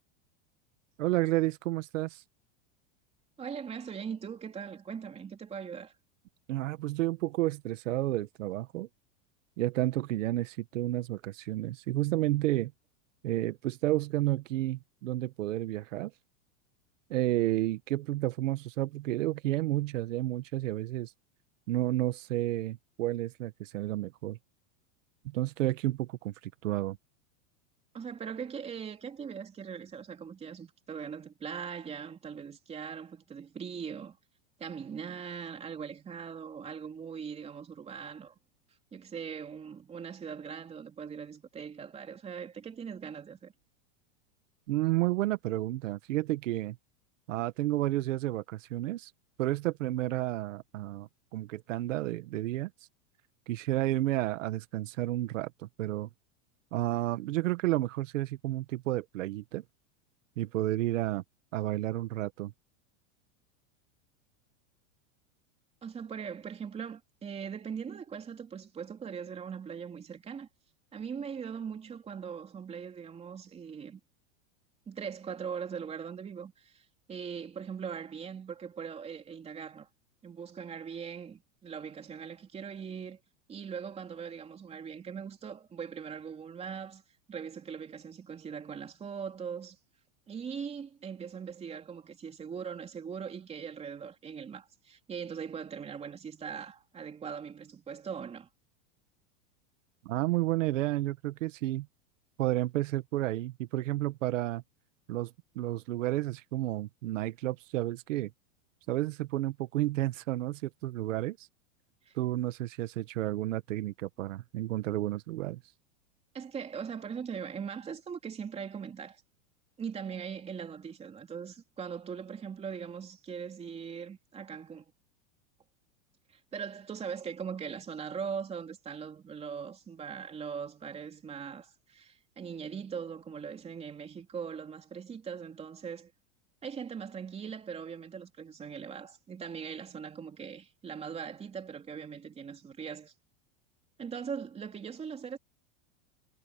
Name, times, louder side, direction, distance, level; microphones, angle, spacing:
voice 1, 1.0-2.2 6.5-8.9 9.6-12.7 13.2-16.1 17.1-21.1 21.7-24.4 25.3-26.3 26.6-27.0 44.7-46.8 47.3-49.1 49.4-52.7 53.5-56.1 56.7-59.6 60.4-61.2 61.5-62.5 100.0-101.9 102.4-104.6 105.1-108.3 108.9-111.4 112.1-115.6, right 16 dB, 75° right, 1.7 m, -31 dB
voice 2, 3.4-5.9 27.9-34.2 34.6-38.3 38.9-43.5 65.8-70.5 70.9-74.0 74.9-79.9 80.2-83.2 83.5-87.0 87.3-89.8 90.3-98.5 112.1-112.2 116.3-119.2 119.8-124.8 126.3-136.1 136.6-143.1 144.0-145.4, right 7 dB, 15° right, 3.2 m, -40 dB
supercardioid pair, 160°, 38 cm